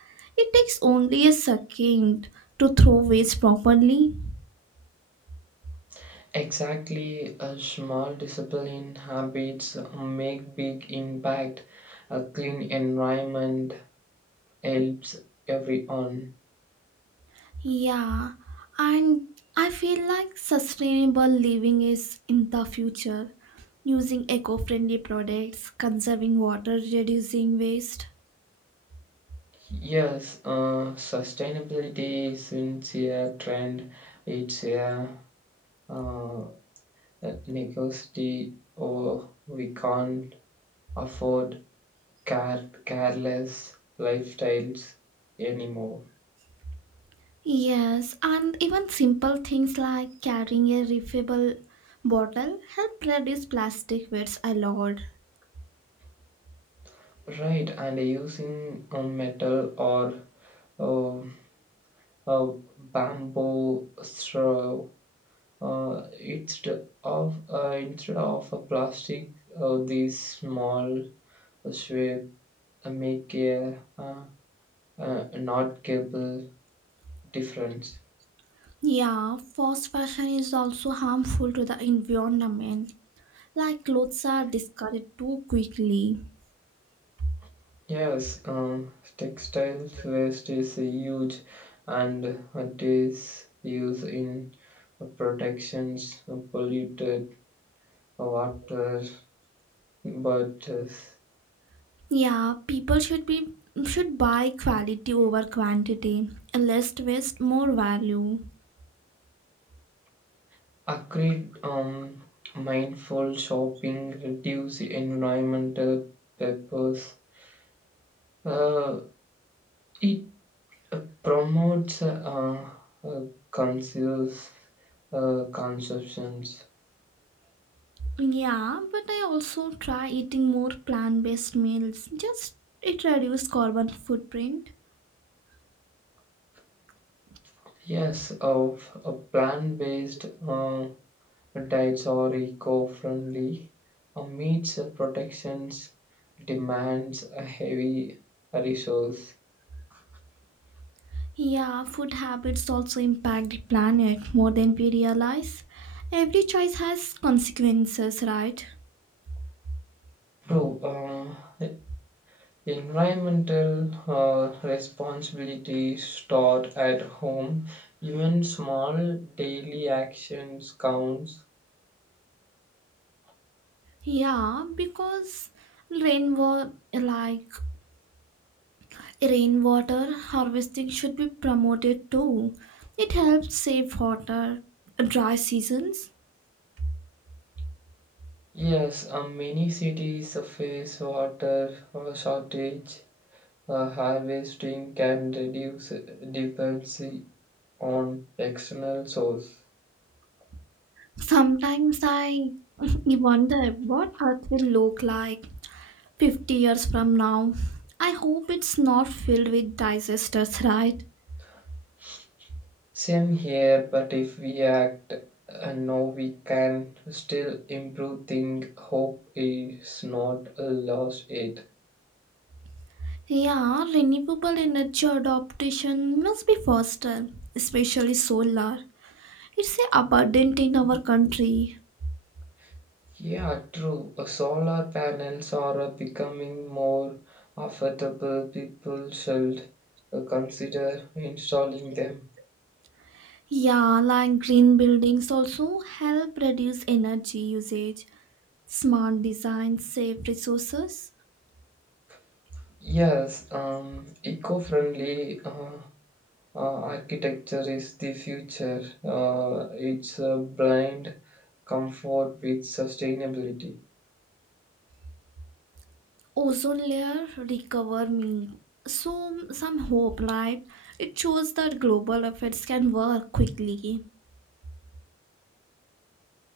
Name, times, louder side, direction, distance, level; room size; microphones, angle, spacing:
voice 1, 0.4-2.2 2.6-4.1 17.6-18.3 18.8-19.2 19.6-22.0 22.3-23.3 23.9-25.5 25.8-27.8 47.5-51.5 52.0-55.0 78.8-82.9 83.6-86.2 102.1-103.5 103.8-106.3 106.5-108.4 128.2-132.3 132.8-134.6 151.4-155.5 156.1-158.7 174.1-175.3 175.9-177.4 178.9-182.5 183.0-184.6 185.0-185.9 201.2-202.5 202.8-205.4 206.2-207.7 208.0-210.9 223.3-227.3 227.6-228.8 229.6-231.7 243.5-247.9 248.7-250.9 266.4-268.5 268.9-270.6 271.2-274.0, right 5 dB, 80° right, 0.4 m, -24 dB
voice 2, 5.9-13.8 14.6-15.2 15.5-16.3 29.6-35.2 35.9-36.6 37.2-40.3 41.0-41.6 42.3-43.7 44.0-44.9 45.4-46.0 56.9-61.4 62.3-64.9 65.6-71.1 71.6-72.3 72.8-74.3 75.0-76.5 77.3-78.0 87.9-88.9 89.2-97.3 98.2-99.2 100.0-101.1 110.9-112.2 112.4-116.1 116.4-117.6 118.4-119.1 120.0-120.3 120.9-124.6 125.1-126.6 137.8-140.9 141.5-143.6 144.2-145.9 146.5-148.1 148.5-149.3 160.4-161.8 162.7-171.4 188.5-193.0 193.7-197.2 197.8-199.6 211.4-211.6 212.0-212.5 212.9-221.6 232.6-232.7 233.2-239.7 240.1-242.3 252.1-252.2 252.8-255.9 256.5-261.2 261.7-263.8, equal, 10° right, 0.4 m, -29 dB
2.3 x 2.2 x 2.5 m
head